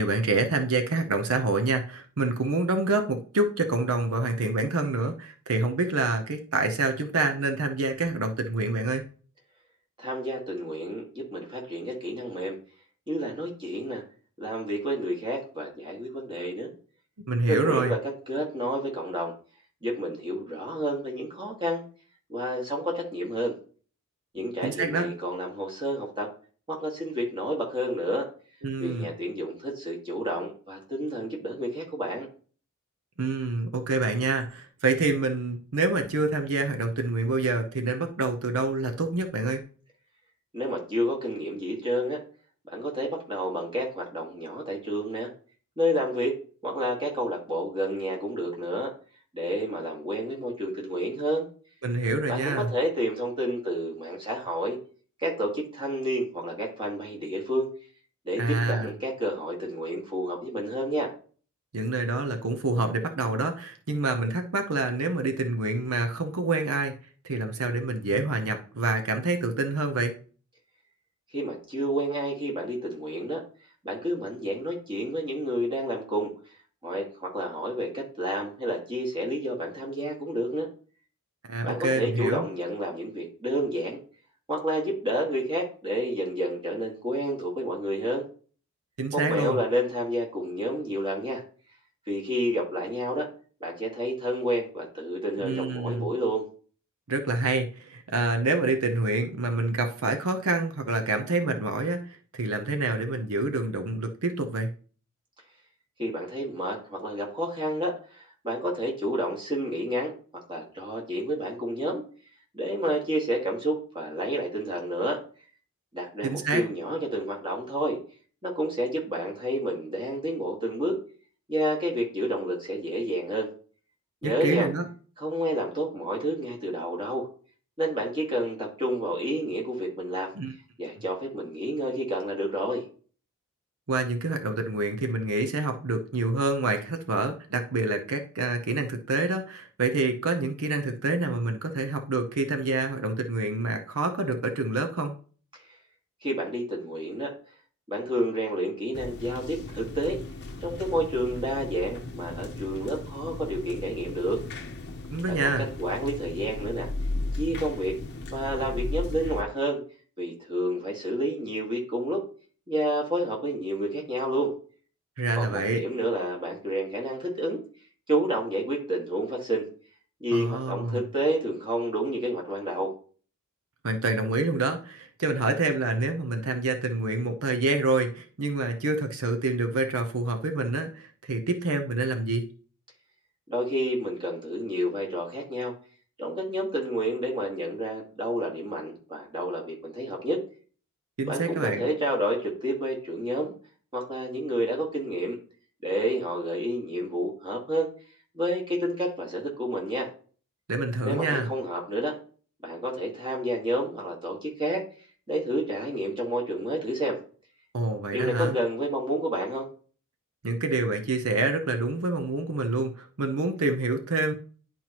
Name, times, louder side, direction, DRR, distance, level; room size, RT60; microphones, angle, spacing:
voice 1, 0.0-9.0 17.3-17.9 24.6-25.1 28.6-29.1 33.2-39.6 51.8-52.7 58.4-58.9 61.7-67.0 67.2-70.2 81.5-82.5 89.0-89.6 95.4-96.1 97.1-104.7 116.2-116.6 124.2-124.9 130.4-130.5 133.9-145.1 155.1-155.6 165.2-165.8 170.3-171.0 173.8-182.5 191.2-191.9 200.7-201.5 207.7-208.5 210.4-214.3, right 3 dB, 80° right, 7 dB, 0.8 m, -27 dB
voice 2, 10.0-12.6 13.1-14.0 14.4-16.7 17.5-18.0 18.3-19.3 19.8-21.9 22.3-23.5 24.3-26.3 26.7-28.3 28.8-32.3 40.5-42.2 42.7-45.3 45.8-46.4 46.6-48.9 49.3-51.5 52.3-54.8 55.2-57.7 58.3-61.1 71.3-73.4 73.8-76.3 76.8-80.7 81.6-84.0 84.5-88.2 89.1-91.4 92.1-93.2 93.6-96.4 106.0-110.1 110.5-112.0 112.5-115.2 115.9-118.0 118.4-121.0 121.5-123.5 124.2-124.7 125.2-127.3 127.8-130.3 130.8-132.8 145.5-145.6 146.2-147.3 147.9-150.2 150.6-154.4 155.3-155.5 155.8-156.9 157.3-157.9 158.3-159.8 160.2-162.2 162.7-164.5 165.3-167.6 168.1-169.7 170.2-172.9 183.5-185.7 186.2-190.4 191.3-193.5 193.9-195.4 195.8-197.9 198.3-200.1 201.0-202.1 202.6-204.8 205.3-207.2 208.1-209.7, equal, 20° right, 0 dB, 1.9 m, -30 dB
sound 1, 148.9-159.4, left 2 dB, 50° left, 0.7 m, -36 dB
10.5 x 4.5 x 3.0 m, 0.40 s
head